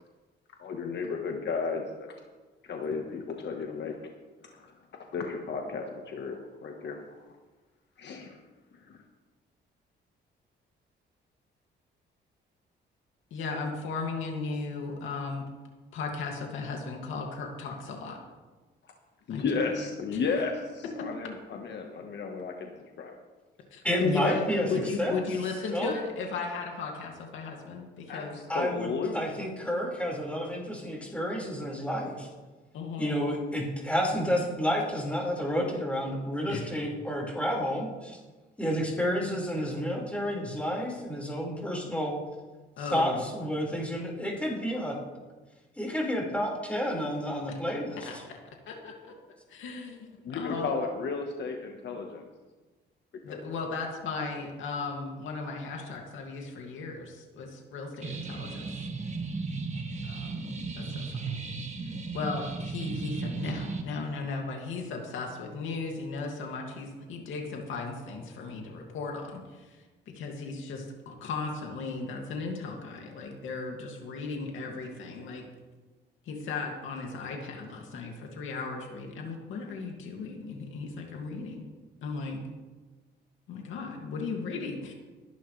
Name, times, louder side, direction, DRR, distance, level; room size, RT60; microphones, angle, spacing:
voice 1, 0.6-2.1 2.6-4.1 4.4-7.3 8.0-8.4 8.7-9.0 19.3-22.7 23.0-23.1 24.8-24.9 28.1-29.3 50.2-52.2 53.3-53.6, left 5 dB, 60° left, 2 dB, 1.5 m, -34 dB
voice 2, 13.3-15.5 15.9-18.2 19.3-19.4 20.1-20.2 21.0-21.1 23.7-28.4 32.7-33.1 36.5-36.6 42.8-43.3 48.0-48.2 48.7-49.1 49.5-50.7 53.2-58.7 60.0-60.5 60.8-61.4 62.1-69.8 70.1-75.5 76.3-81.6 82.0-82.4 83.5-84.9, left 4 dB, 80° left, 1 dB, 2.4 m, -36 dB
voice 3, 23.8-24.7 25.0-25.2 25.7-25.9 28.5-32.3 33.0-38.2 38.6-42.2 42.9-45.0 45.8-48.2, equal, 5° left, -3 dB, 5.2 m, -30 dB
sound 1, 58.0-63.8, right 4 dB, 35° right, 2.0 m, -35 dB
20.0 x 11.0 x 3.4 m, 1.3 s
cardioid pair, 90°, 20 cm